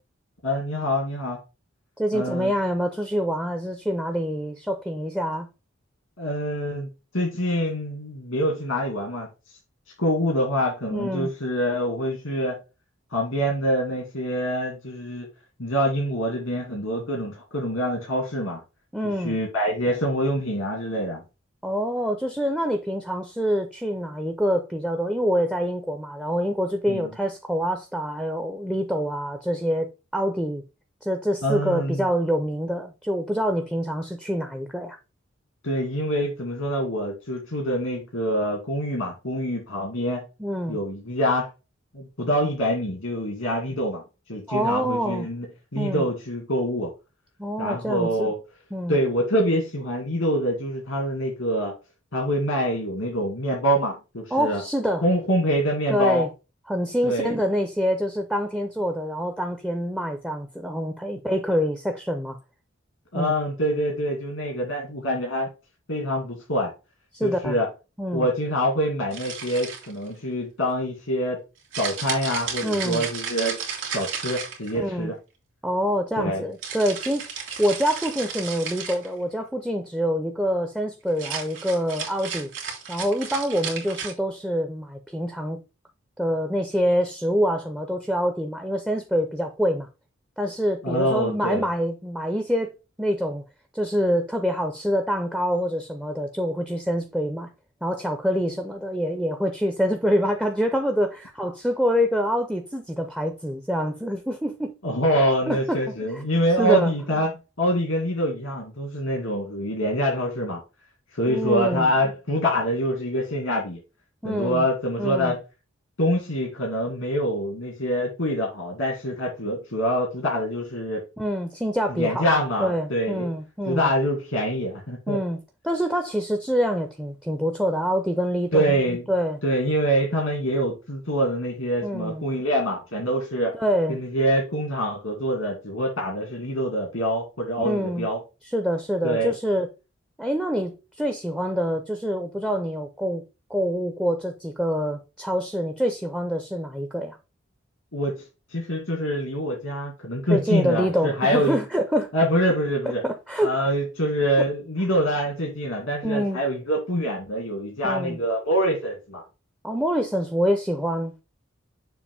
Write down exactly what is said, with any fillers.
嗯，你好，你好。最近怎么呃样？有没有出去玩，还是去哪里 shopping 一下？呃，最近没有去哪里玩嘛？购物的话，可能就嗯是我会去旁边的那些，就是你知道英国这边很多各种超各种各样的超市嘛，就嗯，去买一些生活用品啊之类的。哦，就是那你平常是去哪一个比较多？因为我也在英国嘛，然后英国这边有 嗯 Tesco、Asda，还有 Lidl 啊这些，奥迪这这四个比嗯，较有名的，就我不知道你平常是去哪一个呀？对，因为怎么说呢，我就住的那个公寓嘛，公寓旁边嗯，有一家不到一百米就有一家 Lido 嘛，就经常会去 哦，嗯，Lido 去购物。哦，然这样子，后，嗯对，我特别喜欢 Lido 的，就是它的那个，它会卖有那种面包嘛，就哦，是是的，烘烘焙的面对，包。很新鲜的对，那些，就是当天做的，然后当天卖这样子的烘焙 bakery section 嘛。嗯，嗯，对对对，就那个，但我感觉还非常不错哎。就是的，是我嗯经常会买那些，可能去当一些早餐呀，或者说就嗯是小吃直接嗯，吃。哦，这样对，子，对，今我家附近是没有 Lidl 的，我家附近只有一个 Sainsbury，还有一个奥迪。然后一般我们就是都是买平常的那些食物啊，什么都去奥迪买，因为 Sainsbury 比较贵嘛。但是比如说哦，对。买买买一些那种就是特别好吃的蛋糕或者什么的，就会去 Sainsbury 买。然后巧克力什么的也也会去 Sainsbury 买，感觉他们的好吃过那个奥迪自己的牌子这样子。哦，那确实，因为奥是的，迪它奥迪跟 Lidl 一样，都是那种属于廉价超市嘛，所以说嗯它主打的就是一个性价比。很嗯多怎么说呢，嗯东西可能没有那些贵的好，但是它主要主要主打的就是嗯，性价比廉价好，嘛，对，对，嗯嗯主打的就是便宜。嗯，但是它其实质量也挺挺不错的，奥迪跟 Lidl，对对，对，因为他们也有自做的那些什么嗯供应链嘛，全都是跟对。那些工厂合作的，只不过打的是 Lido 的标或者奥迪的嗯，标。是的，是的，就对，是，哎，那你最喜欢的就是，我不知道你有购购物过这几个超市，你最喜欢的是哪一个呀？我其其实就是离我家可能更最近的 近的是 Lidl，还有一，哎，不是不是不是，呃，就是 Lido 当然最近了，但是还嗯有一个不远的有一家那嗯，个 Morrisons 嘛。哦，Morrisons 我也喜欢，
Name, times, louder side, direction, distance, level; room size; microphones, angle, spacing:
voice 1, 0.4-1.4 2.1-2.5 6.2-6.9 7.1-9.3 10.0-12.6 13.1-15.3 15.6-18.6 19.0-21.2 26.9-27.1 31.4-32.0 35.6-40.2 40.7-41.5 41.9-44.0 44.3-45.5 45.7-46.9 47.6-48.4 48.9-51.7 52.1-54.6 55.0-56.2 57.0-57.3 63.1-65.5 65.9-66.7 67.2-67.7 68.1-71.4 71.8-73.6 73.9-75.1 76.2-76.5 90.8-91.6 104.8-107.3 107.6-110.6 111.1-113.8 114.2-115.4 116.0-121.0 121.9-123.3 123.7-125.2 128.5-129.0 129.4-133.5 133.9-138.2 139.0-139.3 147.9-148.2 148.5-151.6 152.1-153.0 153.4-159.2, equal, 90° left, 2.1 m, -25 dB
voice 2, 2.0-5.5 10.9-11.3 18.9-19.4 21.6-30.6 31.0-35.0 40.4-40.8 44.5-45.3 45.7-46.1 47.4-48.3 48.7-49.0 54.3-55.0 55.9-56.3 56.7-62.4 63.1-63.3 67.1-67.6 68.0-68.3 72.6-73.1 74.7-75.1 75.6-77.3 77.6-82.5 82.9-85.6 86.2-89.9 90.4-92.7 93.0-93.4 93.7-97.5 97.8-104.7 105.5-106.2 106.6-106.9 111.3-111.9 114.2-114.7 115.0-115.3 121.2-122.3 122.6-123.9 125.1-128.7 129.1-129.4 131.8-132.2 133.5-134.0 137.6-138.1 138.4-139.7 140.2-143.2 143.5-147.2 150.3-152.1 152.9-153.5 156.0-156.4 157.8-158.2 159.6-161.2, equal, 5° right, 0.5 m, -26 dB
sound 1, 69.1-70.1 71.7-74.9 76.6-79.1 81.1-84.1, right 6 dB, 65° right, 2.4 m, -33 dB
7.0 x 2.6 x 5.4 m
head